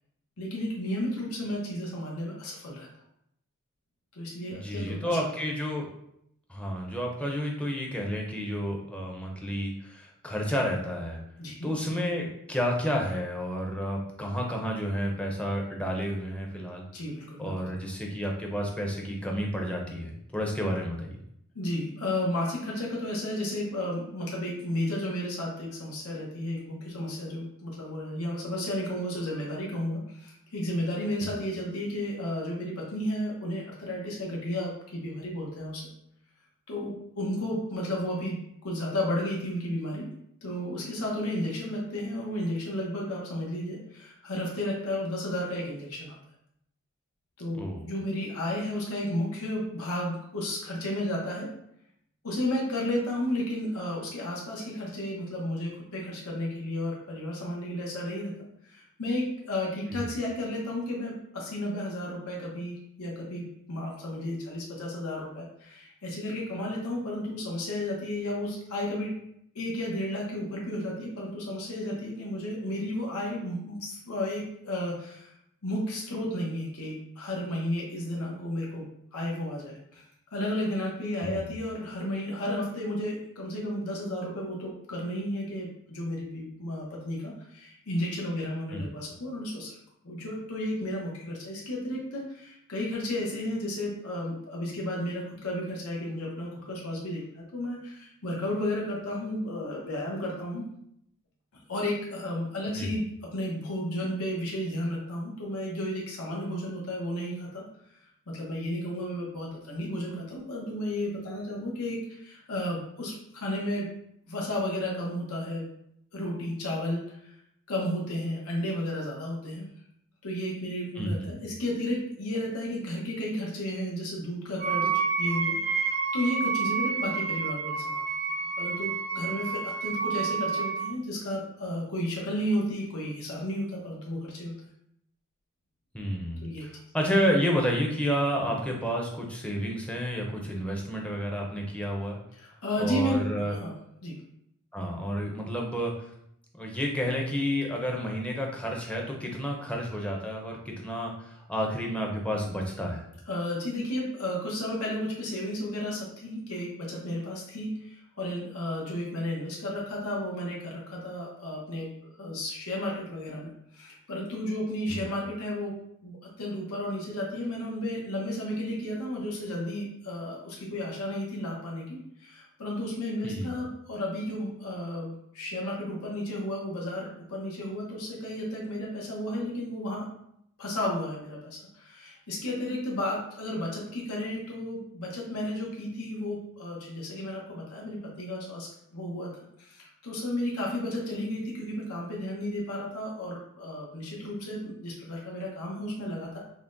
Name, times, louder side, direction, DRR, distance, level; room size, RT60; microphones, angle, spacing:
voice 1, 0.4-2.9 4.2-5.4 11.4-11.7 16.9-17.5 21.5-35.8 36.7-38.4 38.6-40.1 40.4-46.2 47.4-51.5 52.2-58.3 58.6-69.1 69.5-75.3 75.6-78.8 79.1-80.0 80.3-89.7 90.0-100.6 101.7-103.0 103.3-107.6 108.3-113.9 114.3-115.7 116.1-117.4 117.7-119.7 120.2-128.0 128.6-134.5 136.4-136.7 142.4-143.7 144.0-144.2 153.3-165.8 166.0-180.0 180.6-189.3 189.6-196.4, left 1 dB, 85° left, -3 dB, 0.9 m, -33 dB
voice 2, 4.5-5.9 6.5-11.2 11.6-16.8 17.4-21.2 31.2-31.3 47.6-47.8 59.9-60.0 81.2-81.4 88.7-88.9 102.8-102.9 121.0-121.3 135.9-142.2 142.8-143.6 144.7-146.1 146.6-153.0 164.9-165.0 173.2-173.5, equal, 5° left, -1 dB, 0.6 m, -30 dB
Wind instrument woodwind instrument, 124.6-130.9, right 5 dB, 50° right, 0.6 m, -29 dB
5.6 x 2.2 x 2.5 m, 0.74 s
head